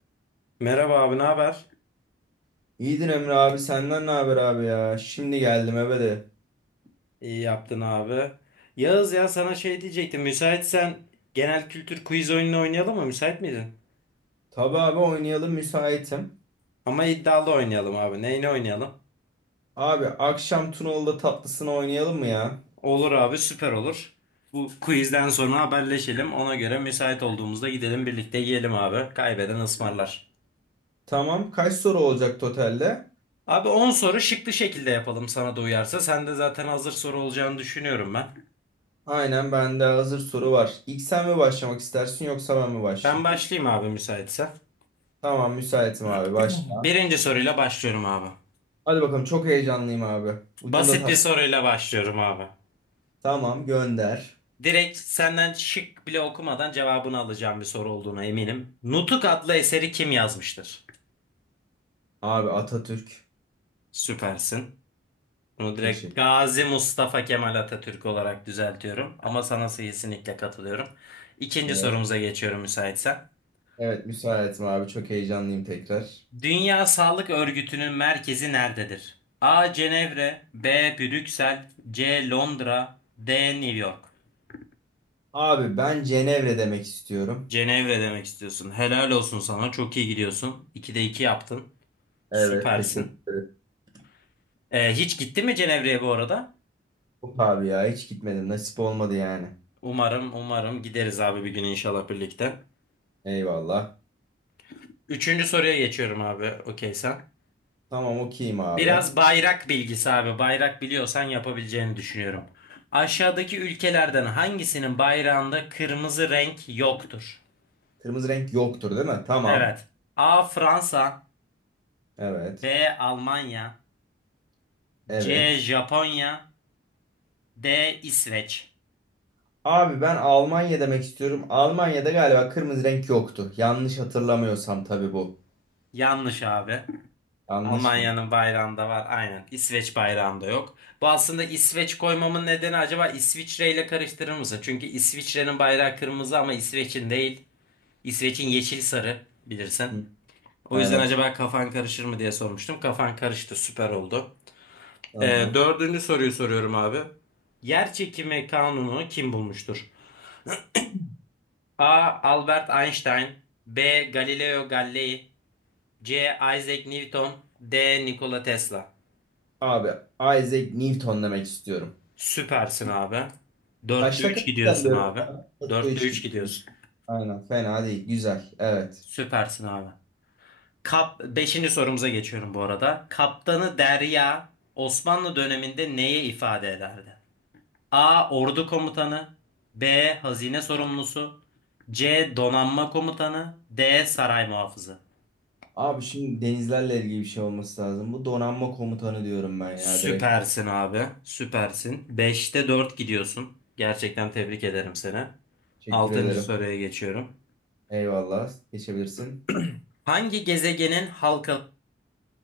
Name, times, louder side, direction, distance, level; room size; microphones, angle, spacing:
voice 1, 0.6-1.6 7.2-8.3 8.8-11.0 11.3-13.7 16.9-18.9 22.8-24.1 24.5-30.2 33.5-38.3 43.0-44.5 46.1-48.3 50.7-52.5 54.6-60.8 63.9-64.6 65.6-73.2 76.4-79.1 79.4-82.9 83.2-83.9 87.5-91.6 92.6-93.1 94.7-96.4 99.8-102.6 105.1-107.2 108.8-112.4 112.7-117.4 119.5-119.7 120.2-121.1 122.6-123.7 125.2-126.4 127.6-128.6 135.9-137.0 137.6-147.4 148.0-149.2 149.5-149.9 150.7-154.3 154.7-154.9 155.2-157.1 157.6-159.8 160.1-161.1 161.8-163.3 163.7-165.2 166.0-168.8 172.2-173.3 173.8-175.2 175.7-176.6 179.3-179.9 180.8-184.4 184.8-187.0 187.9-189.3 189.8-191.3 191.9-194.9 199.8-203.5 203.8-205.3 205.9-207.3 209.5-209.8 210.1-211.6, left 5 dB, 50° left, 0.4 m, -24 dB
voice 2, 2.8-6.2 14.6-16.3 19.8-22.6 31.1-33.0 39.1-43.1 45.2-46.9 48.9-51.1 53.2-54.3 62.2-63.2 65.8-66.0 71.7-71.9 73.8-76.2 85.3-87.4 92.3-93.4 97.2-99.5 103.2-103.9 107.9-109.0 118.0-119.6 122.2-122.6 125.1-125.4 129.6-135.3 137.5-137.9 149.9-150.0 150.7-151.0 155.1-155.5 169.6-171.9 174.0-175.4 175.8-176.0 177.1-178.9 195.8-200.2 205.9-206.4 207.9-209.4, right 2 dB, 25° right, 0.6 m, -25 dB
3.0 x 2.3 x 4.1 m
head